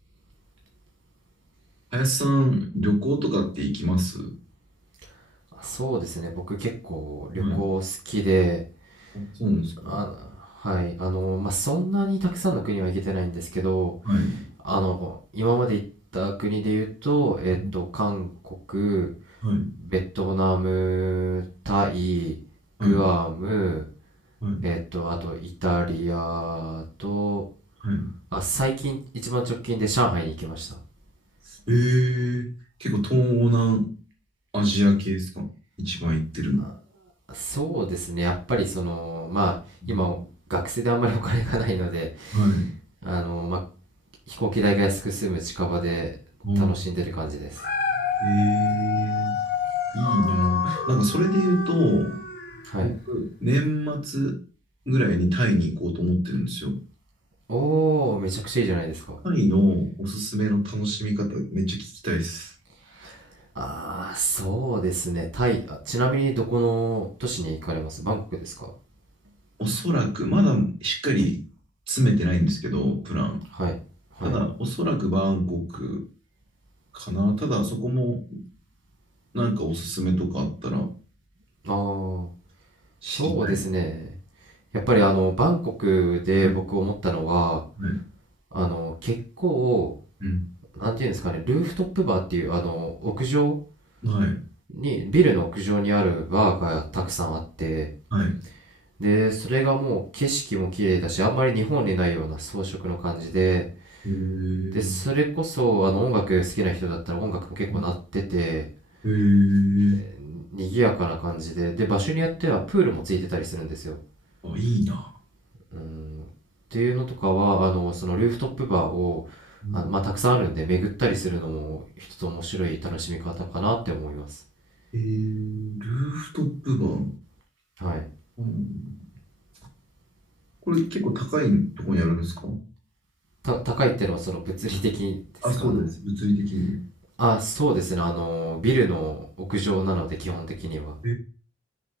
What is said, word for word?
林さん、旅行とかって行きます？そうですね。僕結構旅行はい。好きで、あ、そうなんですか。あ、はい。あの、まあ、そんなにたくさんの国は行けてないんですけど、はい。あの、今まで行った国で言うと、えっと、韓国、はい。ベトナム、タイ、はい。グアム、はい。えっと、あとイタリアと、はい。あ、最近一番直近で上海に行きました。えー、結構東南アジア系ですか？一番行ってるの。そうですね。やっぱりその、まあ、今、学生であんまりお金がないので、はい。あの、まあ、飛行機代が安く済む近場で楽しあ、んでる感じです。えー、いいな。なんかそれで言うと、はい。僕、年末ぐらいにタイに行こうと思ってるんですよ。おー、めちゃくちゃいいじゃないですか。タイのおすすめの楽しみ方、めっちゃ聞きたいです。ああ、そうですね。タイ、あちなみにどこの都市に行かれます？バンコクですか？おそらく、まだしっかり詰めてないんですけど、プラン。はい。はい。ただ、おそらくバンコクかな。ただ、そこもなんかおすすめとかあったらああ、そうです知りたい。ね。やっぱりあの、バンコクではい。僕思ったのは、はい。あの、結構、うん。なんていうんですかね、ルーフトップバーっていう、あの、屋上はい。に、ビルの屋上にあるバーがたくさんあって、はい。で、それがもう景色も綺麗だし、あんまり日本にないような装飾の感じで、へで、ー。それこそ、あの、音楽好きな人だったら音楽も結構鳴ってて、へー。賑やかな感じで、で、場所によってはプールもついてたりするんですよ。あ、いいな。うん、っていうのとかは、あの、そのルーフトップバーを、あの、うん。まあ、たくさんあるんで、巡ったりするのも一つ面白い楽しみ方かなって思います。えー、ルーフトップバー。はい。うん、これ結構高いところにあるんですか？た、高いっていうのはその物理的であ、すか？そうです。物理的に。あ、そうですね。あの、ビルの屋上なので基本的には。え、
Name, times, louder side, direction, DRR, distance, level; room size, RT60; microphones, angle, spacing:
voice 1, 1.9-4.3 7.3-7.6 9.1-10.0 14.0-14.4 17.6-17.7 19.4-19.7 22.8-23.0 24.4-24.7 27.8-28.1 31.7-32.5 32.8-33.9 34.5-35.5 35.8-36.7 39.8-40.1 42.3-42.7 46.4-46.8 48.2-49.4 49.9-52.2 52.8-54.4 54.9-56.8 59.2-62.5 69.6-71.4 71.9-73.4 74.2-76.0 76.9-78.4 79.3-80.9 83.0-83.6 86.4-86.6 87.8-88.0 90.2-90.4 94.0-94.4 98.1-98.4 104.0-104.9 107.7-107.8 109.0-110.0 114.4-115.1 119.6-119.9 124.9-127.1 128.4-128.9 130.7-132.6 135.4-136.8 141.0-141.1, equal, 30° right, -1 dB, 2.8 m, -24 dB
voice 2, 5.5-8.6 8.9-9.2 9.9-13.9 14.6-15.8 16.1-19.4 19.9-22.4 22.8-23.8 24.6-27.4 28.3-30.8 37.3-39.5 39.9-42.5 43.0-43.6 44.3-46.1 46.6-47.6 52.6-52.9 57.5-59.2 62.9-63.3 63.5-68.6 73.5-73.7 74.1-74.4 81.6-82.3 83.1-84.1 84.9-87.6 88.5-89.9 90.8-93.6 94.8-97.9 99.0-104.1 104.7-108.7 110.2-114.0 115.7-116.2 116.7-124.4 127.8-128.0 133.4-135.2 135.6-135.7 137.2-140.9, right 2 dB, 70° right, 1 dB, 1.6 m, -25 dB
Dog, 47.4-52.7 53.3-53.4, left 5 dB, 55° left, 1.0 m, -28 dB
6.9 x 3.1 x 5.7 m, 0.34 s
head